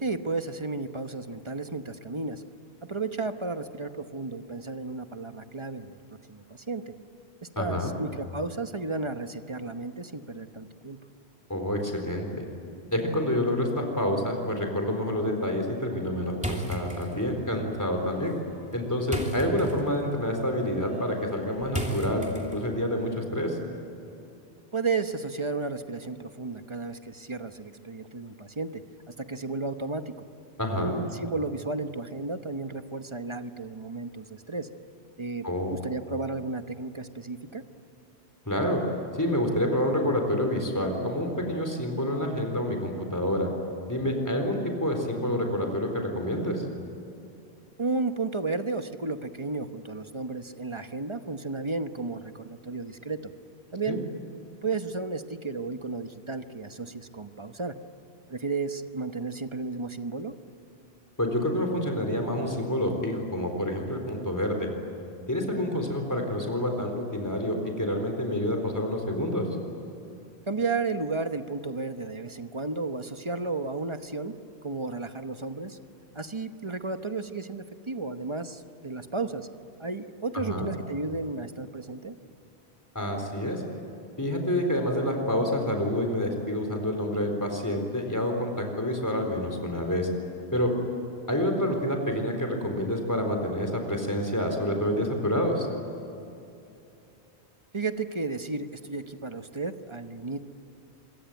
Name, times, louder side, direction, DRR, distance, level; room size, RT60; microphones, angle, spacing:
voice 1, 0.0-2.4 2.9-6.8 7.6-11.0 24.7-28.8 29.2-30.1 30.8-34.7 35.2-37.6 47.8-53.2 53.7-54.0 54.6-57.7 58.3-60.3 70.5-74.3 74.6-75.8 76.1-79.5 79.8-82.1 97.7-100.4, right 3 dB, 30° right, 8 dB, 1.0 m, -33 dB
voice 2, 7.6-7.9 11.5-12.4 12.9-18.3 18.7-23.6 30.6-30.9 35.4-35.8 38.5-38.8 39.2-43.5 43.9-46.6 53.9-54.0 61.2-64.7 65.3-69.5 80.3-80.7 82.9-83.6 84.2-90.1 90.5-90.7 91.3-95.7, left 1 dB, 15° left, 3 dB, 4.0 m, -28 dB
sound 1, 16.4-22.9, equal, 5° right, 2.9 m, -37 dB
26.5 x 23.0 x 9.3 m, 2.8 s
omnidirectional pair, 1.1 m